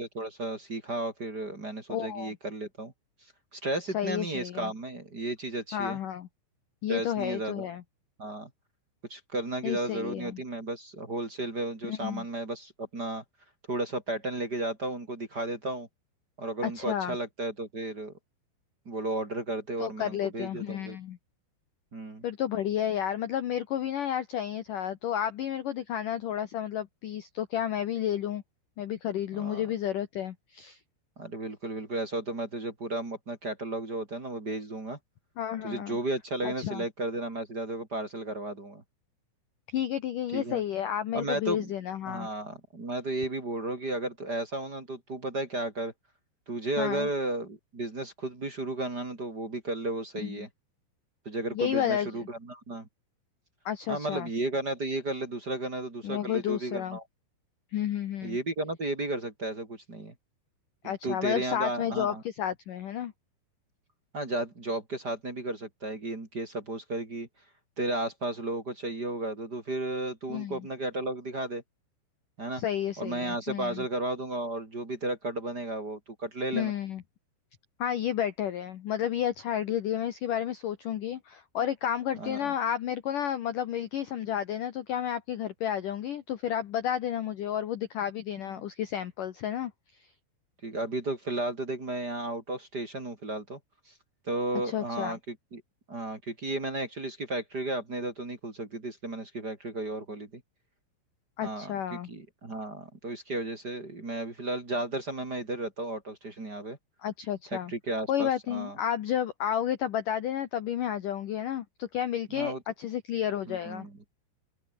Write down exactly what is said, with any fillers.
थोड़ा सा सीखा और फिर मैंने ओ, सोचा कि ये कर लेता हूँ। स्ट्रेस इतना सही है नहीं है इस सही है। काम में, ये चीज अच्छी हाँ है। हाँ, ये तो स्ट्रेस है नहीं है ये तो ज्यादा। है। हाँ, कुछ करना की नहीं ज्यादा सही जरूरत नहीं है। होती, मैं बस होलसेल में जो हम्म। सामान, मैं बस अपना थोड़ा सा पैटर्न लेके जाता हूँ, उनको दिखा देता हूँ, और अगर उनको अच्छा, अच्छा लगता है तो फिर वो लोग ऑर्डर करते हैं तो और मैं कर उनको लेते भेज हैं। देता हूँ फिर। हम्म। हम्म। फिर तो बढ़िया है यार, मतलब मेरे को भी ना यार चाहिए था, तो आप भी मेरे को दिखाना थोड़ा सा, मतलब पीस तो क्या मैं भी ले लूं, मैं भी खरीद लूं, मुझे भी हाँ, जरूरत है। अरे बिल्कुल बिल्कुल, ऐसा हो तो मैं तुझे पूरा अपना कैटलॉग जो होता है ना वो भेज दूंगा। हाँ तुझे हाँ। जो भी अच्छा लगे ना अच्छा, सिलेक्ट कर देना, मैं सीधा तेरे को पार्सल करवा दूंगा। ठीक है ठीक है, ये ठीक है। सही है, आप और मेरे को मैं तो, भेज देना। हाँ हाँ, मैं तो ये भी बोल रहा हूँ कि अगर तो ऐसा हो ना तो तू पता है क्या कर, तुझे अगर हाँ। बिजनेस खुद भी शुरू करना ना तो वो भी कर ले, वो सही है। हम्म, तुझे अगर कोई यही बिजनेस वाला। शुरू करना हो ना, अच्छा हाँ अच्छा। मतलब ये करना है तो ये कर ले, दूसरा करना है तो दूसरा या कर कोई ले, जो भी दूसरा। करना हो। हम्म हम्म हम्म। ये भी करना तो ये भी कर सकता है, ऐसा कुछ नहीं है। तो अच्छा, मतलब तेरे यहाँ था, साथ में, जॉब हाँ। के साथ में है ना। हाँ, जा जॉब के साथ में भी कर सकता है कि इन केस सपोज कर कि तेरे आसपास लोगों को चाहिए होगा तो तो फिर तू उनको हम्म। अपना कैटलॉग दिखा दे, है ना। सही है और सही मैं है। यहाँ से हम्म पार्सल करवा दूंगा, और जो भी तेरा कट बनेगा वो तू कट ले लेना। हम्म। हाँ, ये बेटर है, मतलब ये अच्छा आइडिया दिया, मैं इसके बारे में सोचूंगी। और एक काम करती हूँ ना, हाँ आप मेरे को ना मतलब मिलके ही समझा देना, तो क्या मैं आपके घर पे आ जाऊंगी, तो फिर आप बता देना मुझे, और वो दिखा भी देना उसके सैंपल्स, है ना। ठीक है, अभी तो फिलहाल तो देख मैं यहाँ आउट ऑफ स्टेशन हूँ फिलहाल तो अच्छा तो अच्छा। हाँ क्योंकि हाँ क्योंकि ये मैंने एक्चुअली इसकी फैक्ट्री का अपने इधर तो नहीं खुल सकती थी, इसलिए मैंने इसकी फैक्ट्री कहीं और खोली थी। हाँ अच्छा क्योंकि, हाँ तो इसकी वजह से मैं अभी फिलहाल ज़्यादातर समय मैं इधर रहता हूँ, आउट ऑफ स्टेशन यहाँ पे, अच्छा अच्छा। फैक्ट्री के कोई आसपास। बात नहीं, हाँ आप जब आओगे तब बता देना, तभी मैं आ जाऊंगी, है ना, तो क्या मिलके हाँ वो तो, अच्छे से क्लियर हो जाएगा। हम्म,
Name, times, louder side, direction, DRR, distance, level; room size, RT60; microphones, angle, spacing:
voice 1, 0.0-2.9 3.5-6.0 6.9-7.7 8.2-8.5 9.1-13.2 13.7-15.9 16.4-18.1 18.8-21.0 21.9-22.2 29.3-29.6 31.2-35.0 35.6-38.8 40.3-40.6 41.1-41.7 42.0-45.9 46.5-50.5 51.2-52.9 53.9-57.0 58.2-60.1 60.8-62.2 64.1-67.3 67.8-71.6 72.4-72.6 73.0-76.7 82.1-82.5 90.6-93.6 93.9-94.0 94.2-95.6 95.9-100.4 101.4-106.8 107.5-108.8 112.3-112.6 113.5-114.0, right 2 dB, 25° right, 3.0 m, -34 dB
voice 2, 1.9-2.3 3.9-4.7 5.7-6.3 6.8-7.8 9.6-10.4 11.8-12.2 16.6-17.2 19.8-21.2 22.2-28.4 28.8-30.8 35.4-36.0 36.4-36.8 39.7-42.3 46.8-47.1 50.2-50.5 51.5-52.1 53.7-54.3 56.0-57.0 57.7-58.4 60.8-63.1 70.3-70.7 72.5-73.8 76.5-77.0 77.8-89.7 94.6-95.2 101.4-102.1 107.0-107.7 108.1-113.9, left 10 dB, 80° left, 1.9 m, -31 dB
open air
omnidirectional pair, 5.9 m